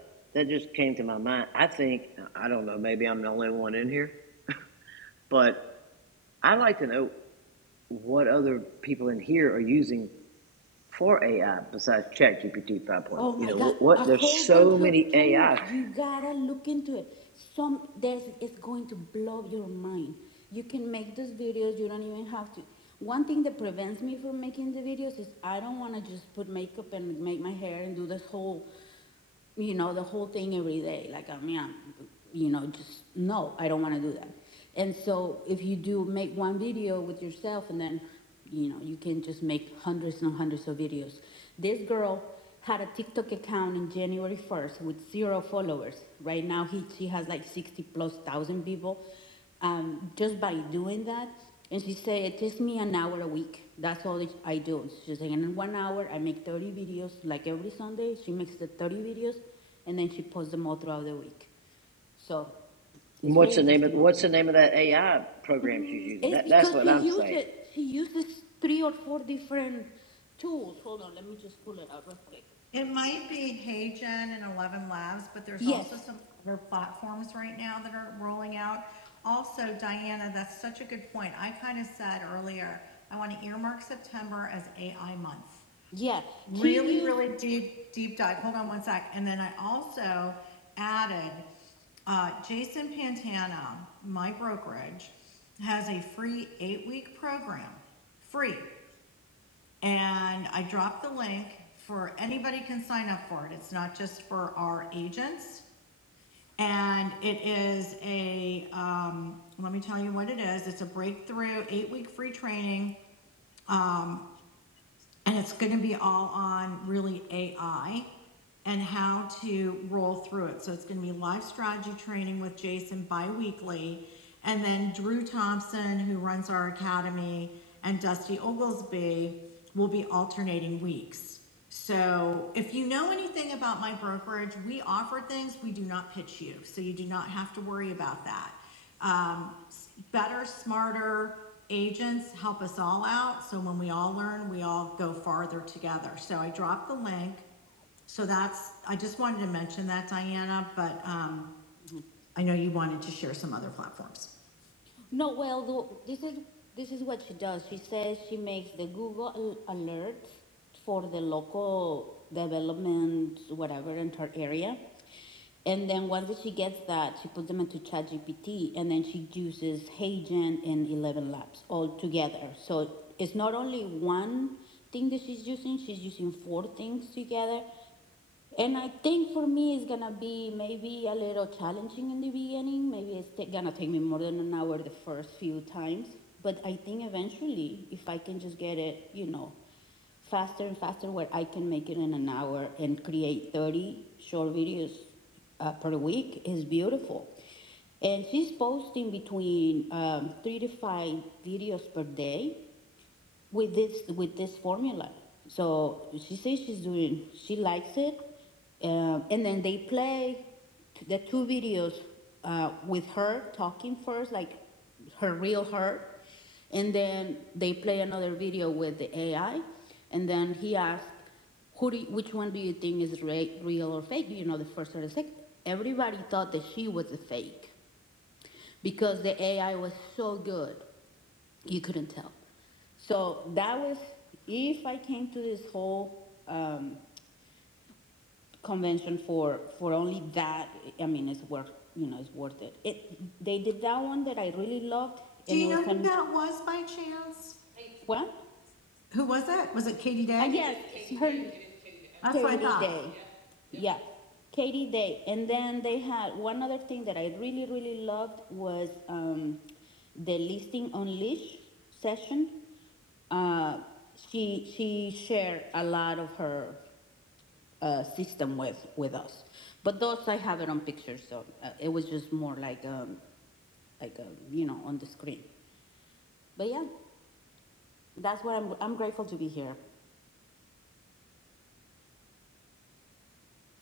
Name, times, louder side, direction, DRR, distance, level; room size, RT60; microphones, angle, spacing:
voice 1, 0.3-4.1 4.5-4.6 4.9-5.6 6.4-7.1 7.9-10.1 10.9-15.7 63.2-67.4, right 4 dB, 55° right, 17 dB, 0.8 m, -24 dB
voice 2, 13.2-17.1 17.4-20.1 20.5-22.6 23.0-29.0 29.6-38.2 38.5-42.2 42.6-51.3 51.7-59.4 59.9-61.3 62.2-62.5 63.2-64.0 65.6-72.4 75.6-76.0 85.9-87.1 151.9-152.0 155.1-156.4 156.7-160.4 160.9-162.1 162.3-164.8 165.1-172.9 173.2-177.9 178.5-186.1 186.4-189.5 190.2-195.0 195.6-202.5 203.5-205.1 205.4-208.2 208.8-210.4 210.9-212.1 212.4-214.5 215.0-221.1 221.7-225.3 225.6-227.7 228.4-230.7 231.6-232.3 233.0-234.1 234.5-236.1 236.5-237.0 238.6-241.7 242.0-245.1 245.5-246.1 248.1-248.3 250.4-250.7 251.1-251.5 252.3-253.1 253.7-254.0 254.5-259.6 260.1-261.6 262.0-262.5 263.3-263.8 264.2-266.8 267.8-273.2 274.0-275.4 276.6-276.9 278.2-279.8, left 1 dB, 25° left, 11 dB, 1.1 m, -33 dB
voice 3, 72.7-75.8 76.4-82.8 83.1-85.4 86.5-91.4 92.1-97.7 98.3-98.6 99.8-105.6 106.6-112.9 113.7-114.2 115.3-118.1 118.6-127.5 127.8-129.3 129.7-131.4 131.7-139.9 140.1-141.3 141.7-147.3 148.1-151.4 152.4-154.3 245.5-247.6 249.1-250.5 252.2-252.9, left 3 dB, 85° left, 7 dB, 1.8 m, -32 dB
voice 4, 250.5-253.3 253.7-253.8, right 2 dB, 35° right, 3 dB, 7.3 m, -48 dB
28.0 x 25.0 x 6.8 m, 1.1 s
head